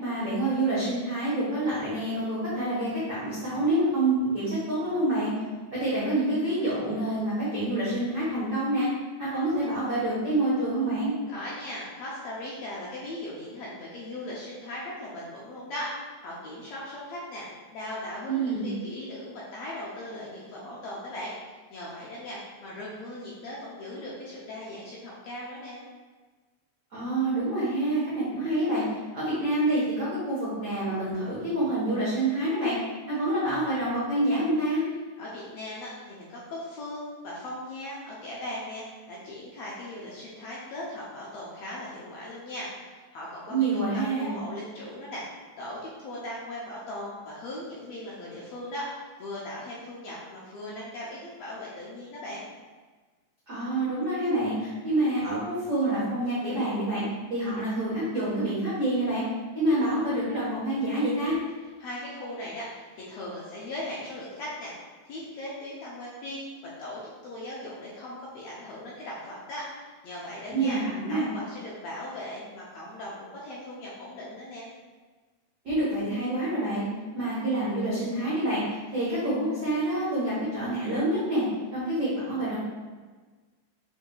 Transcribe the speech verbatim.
Mà bạn ơi, du lịch sinh thái vừa có lợi nè, còn vừa có thể là gây tác động xấu nếu mà không kiểm soát tốt, đúng hông bạn? Vậy thì bạn có những cái ví dụ nơi mà phát triển du lịch sinh thái thành công nè, mà vẫn có thể bảo vệ được cái môi trường hông bạn? Có nha, Costa Rica là cái ví dụ điển hình về cái du lịch sinh thái rất là bền vững luôn đó. Họ kiểm soát số khách nè, đào tạo hướng dẫn viên Ừm, kỹ lưỡng và tái đầu tư lợi nhuận vào bảo tồn đó bạn. Nhờ vậy đó nha, mà rừng mưa nhiệt đới vẫn giữ được cái sự đa dạng sinh học cao nữa nè. ờ, đúng rồi ha, cách này cũng hay á bạn. Ở Việt Nam đi thì có cái khu vực nào mà từng thử cái mô hình du lịch sinh thái đó bạn, mà vẫn là bảo vệ động vật hoang dã hông ta? Ở Việt Nam á, thì mình có Cúc Phương và Phong Nha ở Kẻ Bàng nè, đã triển khai cái du lịch sinh thái kết hợp bảo tồn khá là hiệu quả luôn nha. Họ còn có Cũng cái nhiều trung rồi tâm ha. cứu hộ linh trưởng nữa nè, tổ chức tour tham quan bảo tồn và hướng dẫn viên là người địa phương đó, vừa tạo thêm thu nhập mà vừa nâng cao ý thức bảo vệ tự nhiên đó bạn. Ờ, đúng đó ha bạn. Nhưng mà ở Cúc Phương hoặc là Phong Nha, Kẻ Bàng đi bạn, thì họ là thường áp dụng cái biện pháp gì nè bạn, để mà bảo vệ được cái động vật hoang dã vậy ta? Hai cái khu này đó thì thường là sẽ giới hạn số lượng khách nè, thiết kế tuyến tham quan riêng và tổ chức tour giáo dục để không có bị ảnh hưởng đến cái động vật đó. Nhờ vậy đó Cũng nha, lành mạnh ha. động vật sẽ được bảo vệ mà cộng đồng cũng có thêm thu nhập ổn định nữa nè. Nếu được vậy thì hay quá rồi bạn. Mà khi làm du lịch sinh thái đi bạn, thì các vườn quốc gia đó thường gặp cái trở ngại lớn nhất nè, trong cái việc bảo vệ động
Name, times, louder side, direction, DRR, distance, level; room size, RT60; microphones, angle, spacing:
voice 1, 0.0-5.3 5.7-8.9 9.2-11.1 18.2-18.7 26.9-32.7 33.1-34.8 43.5-44.3 53.5-57.0 57.3-59.2 59.5-61.4 70.5-71.3 75.6-76.8 77.1-81.4 81.7-82.6, right 1 dB, 80° right, -10 dB, 0.9 m, -27 dB
voice 2, 11.3-17.5 17.7-21.3 21.7-25.8 35.2-45.2 45.6-52.5 61.8-64.7 65.0-70.8 71.1-74.7, left 1 dB, 75° left, -6 dB, 1.5 m, -38 dB
5.5 x 3.4 x 2.2 m, 1.4 s
omnidirectional pair, 3.5 m